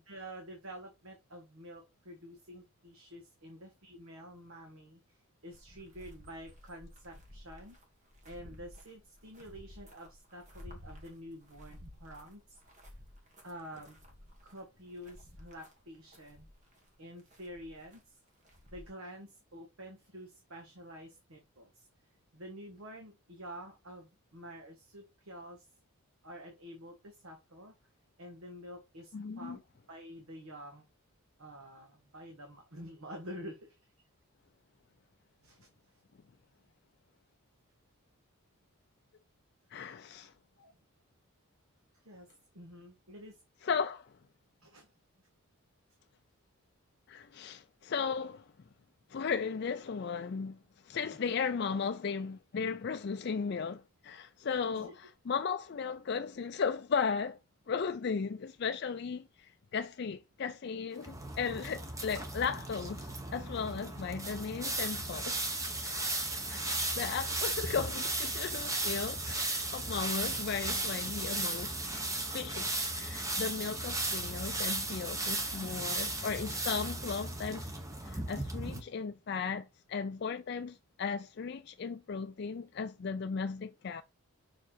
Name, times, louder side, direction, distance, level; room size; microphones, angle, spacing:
voice 1, 0.1-5.0 5.4-7.8 8.2-12.6 13.4-13.9 14.4-16.5 17.0-18.0 18.7-21.7 22.3-25.6 26.2-27.7 28.2-29.6 29.9-30.8 31.4-33.6 35.4-35.6 39.7-40.0 40.6-40.7 42.0-42.3 42.5-43.3 44.6-44.9 51.2-51.4 54.7-54.9 64.9-65.1 65.9-66.2 75.3-75.7, equal, 70° right, 1.5 m, -49 dB
sound 1, 5.5-18.9, left 1 dB, 35° right, 1.8 m, -54 dB
voice 2, 29.1-29.6 39.7-40.3 43.6-44.1 47.1-48.5 49.1-57.4 57.7-65.4 65.8-66.1 66.5-66.6 66.9-71.7 72.2-77.7 78.0-84.0, left 5 dB, 50° left, 0.4 m, -36 dB
sound 2, 61.0-78.8, right 2 dB, 15° right, 0.9 m, -36 dB
5.9 x 4.7 x 4.4 m
head